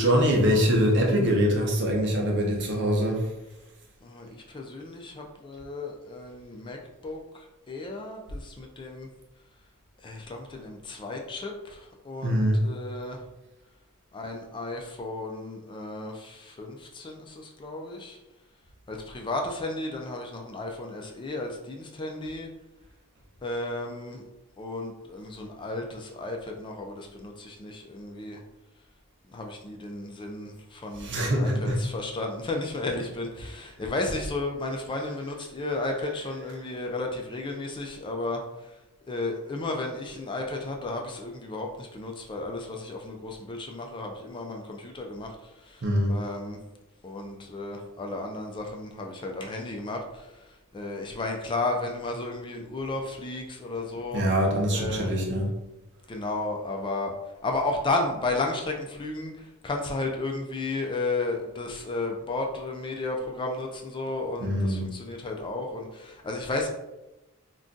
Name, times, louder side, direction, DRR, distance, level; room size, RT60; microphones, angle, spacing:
voice 1, 0.0-3.3 12.2-12.6 31.0-31.8 45.8-46.1 54.1-55.5 64.4-64.9, equal, 55° right, 0 dB, 0.6 m, -23 dB
voice 2, 4.0-6.8 7.0-7.2 7.7-9.1 10.0-13.2 14.1-18.2 18.9-22.5 23.4-24.2 24.6-28.4 29.3-38.4 39.1-45.4 45.7-45.8 46.1-46.6 47.0-50.3 50.7-54.2 54.7-55.1 56.1-57.1 57.4-66.7, left 2 dB, 25° left, 2 dB, 0.3 m, -33 dB
2.5 x 2.3 x 3.7 m, 0.98 s
head